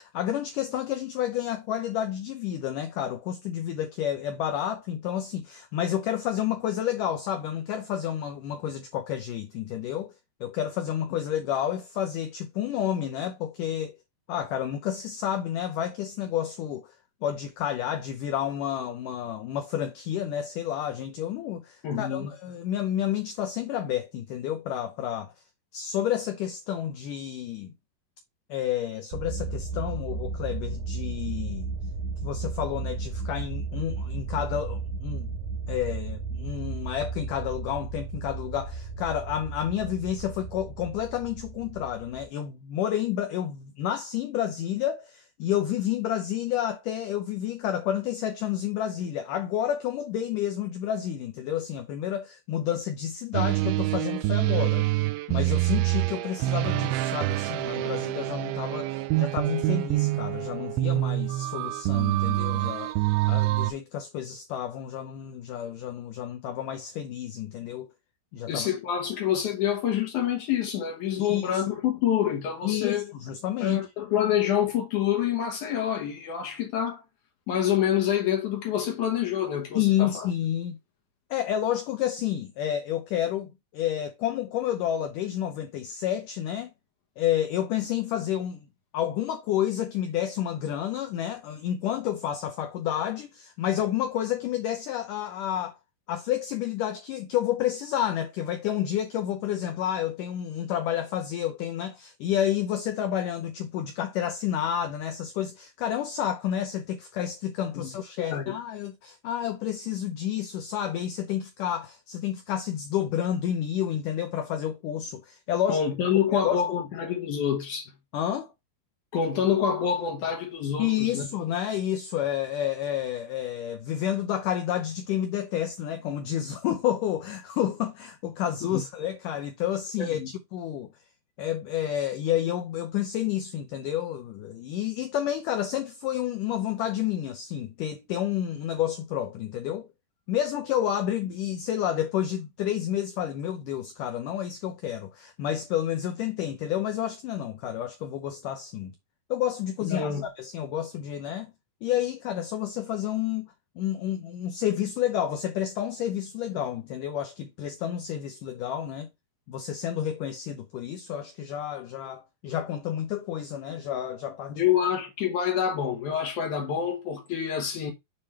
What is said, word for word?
A grande questão é que a gente vai ganhar qualidade de vida, né, cara? O custo de vida aqui é, é barato, então assim, mas eu quero fazer uma coisa legal, sabe? Eu não quero fazer uma, uma coisa de qualquer jeito, entendeu? Eu quero fazer uma coisa legal e fazer tipo um nome, né? Porque, ah, cara, nunca se sabe, né? Vai que esse negócio pode calhar de virar uma, uma, uma franquia, né? Sei lá, gente, eu não. Cara, eu- Uhum. minha, minha mente está sempre aberta, entendeu? Pra, pra... Sobre essa questão de é, sobre essa questão, o, o Kleber, de que você falou, né, de ficar em um em cada um, é, uma época em cada lugar, um tempo em cada lugar. Cara, a, a minha vivência foi co- completamente o contrário, né? Eu morei em, Bra- eu nasci em Brasília e eu vivi em Brasília até eu vivi, cara, quarenta e sete anos em Brasília. Agora que eu mudei mesmo de Brasília, entendeu? Assim, a primeira mudança de cidade que eu tô fazendo foi agora. Mas eu senti que eu precisava disso, sabe? Assim, a Brasília já não tava, já tava infeliz, cara. Já não via mais solução, entendeu? Já, a- do jeito que as coisas estavam, já não, já, já não, já não tava mais feliz, entendeu? Já tava. Esse passo que você deu foi justamente isso, né? Vislumbrando Isso, o futuro. Então você isso, é, justamente. planejou um futuro em Maceió. E eu acho que está mais ou menos aí dentro do que você planejou, né? O que você está Sim, fazendo. sim. É, é lógico que assim, é, eu quero, é, como, como eu dou aula desde noventa e sete, né? É, eu pensei em fazer um, alguma coisa que me desse uma grana, né? Enquanto eu faço a faculdade, mas alguma coisa que me desse a, a, a, a flexibilidade que, que eu vou precisar, né? Porque vai ter um dia que eu vou, por exemplo, ah, eu tenho um, um trabalho a fazer, eu tenho, né? E aí você trabalhando, tipo, de carteira assinada, né? Essas coisas. Cara, é um saco, né? Você ter que ficar explicando pro seu chefe, ah, eu ah, eu preciso disso, sabe? Aí você tem que ficar, você tem que ficar se desdobrando em mil, entendeu? Para fazer o curso. É lógico, Contando com é a boa lógico. vontade dos outros. Hã? Contando com a boa vontade dos outros, né? Isso, né? Isso é, é- é- é vivendo da caridade de quem me detesta, né? Como diz o, o, o Cazuza, né, cara? Então, assim, é tipo. É, é- e aí eu, eu pensei nisso, entendeu? E, e também, cara, sempre foi um- uma vontade minha, assim, ter, ter um, um negócio próprio, entendeu? Mesmo que eu abra e, sei lá, depois de três meses falei, meu Deus, cara, não é isso que eu quero. Mas pelo menos eu tentei, entendeu? Mas eu acho que não é não, cara. Eu acho que eu vou gostar sim. Eu gosto de cozinhar, Não, sabe? Assim, eu gosto de, né? E aí, cara, é só você fazer um, um, um, um serviço legal, você prestar um serviço legal, entendeu? Eu acho que prestando um serviço legal, né? Você sendo reconhecido por isso, eu acho que já, já, já conta muita coisa, né? Já, já parte. eu acho que vai dar bom. Eu acho que vai dar bom porque, assim,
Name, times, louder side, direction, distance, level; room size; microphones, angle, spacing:
voice 1, 0.0-10.1 10.4-14.0 14.3-17.0 17.2-25.3 25.7-27.7 28.5-31.7 32.2-35.3 35.7-54.9 55.3-62.9 63.3-67.9 68.3-68.7 71.2-71.6 72.6-73.9 79.8-80.8 81.3-86.7 87.2-88.7 88.9-95.8 96.1-115.8 116.3-116.6 118.1-118.5 120.8-130.9 131.4-139.9 140.3-148.9 149.3-151.5 151.8-159.1 159.5-164.6, left 11 dB, 85° left, 1.8 m, -30 dB
voice 2, 21.8-22.3 68.5-73.1 73.6-77.0 77.5-80.3 107.7-107.9 108.2-108.5 115.7-117.9 119.1-121.3 128.7-128.8 130.0-130.3 149.8-150.2 164.5-167.9, left 9 dB, 70° left, 1.9 m, -27 dB
sound 1, 29.1-42.3, right 4 dB, 60° right, 2.5 m, -34 dB
sound 2, 53.3-63.7, right 18 dB, 80° right, 2.5 m, -26 dB
7.5 x 3.2 x 4.3 m
omnidirectional pair, 4.7 m